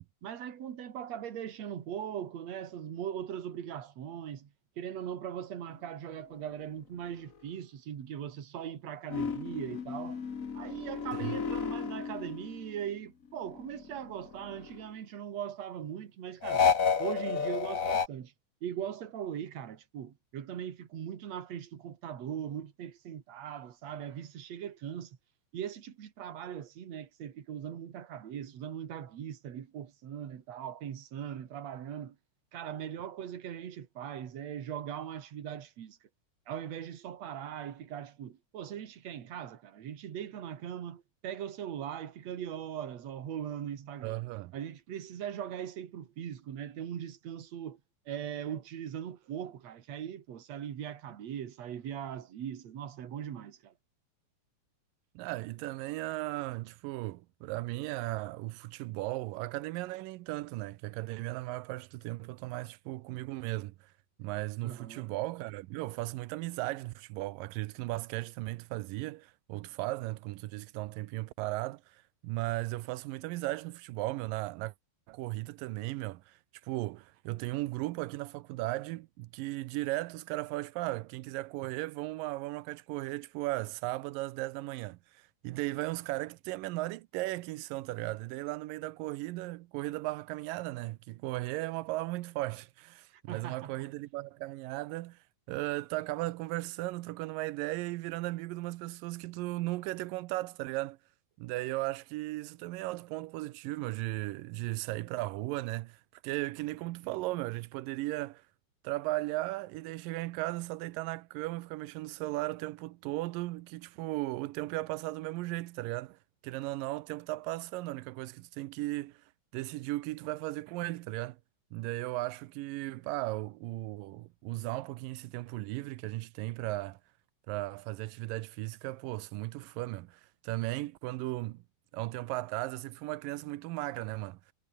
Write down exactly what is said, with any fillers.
Mas aí, com o tempo, eu acabei deixando um pouco, né? Essas outras obrigações. Querendo ou não, para você marcar de jogar com a galera é muito mais difícil, assim, do que você só ir para academia e tal. Aí acabei entrando mais na academia e, pô, comecei a gostar. Antigamente eu não gostava muito, mas, cara, hoje em dia eu gosto bastante. E igual você falou aí, cara, tipo, eu também fico muito na frente do computador, muito tempo sentado, sabe? A vista chega e cansa. E esse tipo de trabalho assim, né, que você fica usando muita cabeça, usando muita vista ali, forçando e tal, pensando e trabalhando. Cara, a melhor coisa que a gente faz é jogar uma atividade física. Ao invés de só parar e ficar, tipo... Pô, se a gente quer em casa, cara, a gente deita na cama, pega o celular e fica ali horas, ó, rolando no Instagram. Uhum. A gente precisa jogar isso aí pro físico, né? Ter um descanso é, utilizando o corpo, cara. Que aí, pô, você alivia a cabeça, alivia as vistas. Nossa, é bom demais, cara. Ah, e também, a, tipo, pra mim, a, o futebol, a academia não é nem tanto, né? Que a academia, na maior parte do tempo, eu tô mais, tipo, comigo mesmo. Mas no Uhum. futebol, cara, meu, eu faço muita amizade no futebol. Acredito que no basquete também tu fazia, ou tu faz, né? Como tu disse que tá um tempinho parado. Mas eu faço muita amizade no futebol, meu, na, na corrida também, meu. Tipo, eu tenho um grupo aqui na faculdade que direto os caras falam, tipo, ah, quem quiser correr, vamos, uma- vamos marcar de correr, tipo, ah, sábado às dez da manhã. E daí vai uns caras que tu tem a menor ideia quem são, tá ligado? E daí lá no meio da corrida, corrida barra caminhada, né? Que correr é uma palavra muito forte. Mas uma corrida ali barra caminhada, ah, tu acaba conversando, trocando uma ideia e virando amigo de umas pessoas que tu nunca ia ter contato, tá ligado? Daí eu acho que isso também é outro ponto positivo, meu, de, de sair pra rua, né? Porque que nem como tu falou, meu, a gente poderia trabalhar e daí chegar em casa, só deitar na cama e ficar mexendo no celular o tempo todo, que, tipo, o tempo ia passar do mesmo jeito, tá ligado? Querendo ou não, o tempo tá passando, a única coisa que tu tem que decidir o que tu vai fazer com ele, tá ligado? Daí eu acho que, pá, o, o- usar um pouquinho esse tempo livre que a gente tem pra, pra fazer atividade física, pô, sou muito fã, meu. Também, quando, há um tempo atrás, eu sempre fui uma criança muito magra, né, mano?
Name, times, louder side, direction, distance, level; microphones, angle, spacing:
voice 1, 0.2-4.5 4.8-10.2 10.5-16.7 17.0-18.3 18.6-25.2 25.5-32.2 32.5-36.0 36.5-44.2 44.5-47.8 48.1-53.7 64.6-65.1 93.3-93.9, right 9 dB, 55° right, 3.0 m, -40 dB
sound 1, 9.1-13.0 13.3-14.9 16.4-18.1, left 6 dB, 45° left, 1.1 m, -32 dB
voice 2, 44.0-44.5 55.2-63.9 64.2-74.7 75.1-95.2 95.5-101.0 101.4-108.4 108.8-119.3 119.5-121.4 121.7-127.0 127.5-131.6 131.9-134.4, right 19 dB, 90° right, 2.4 m, -36 dB
omnidirectional pair, 3.9 m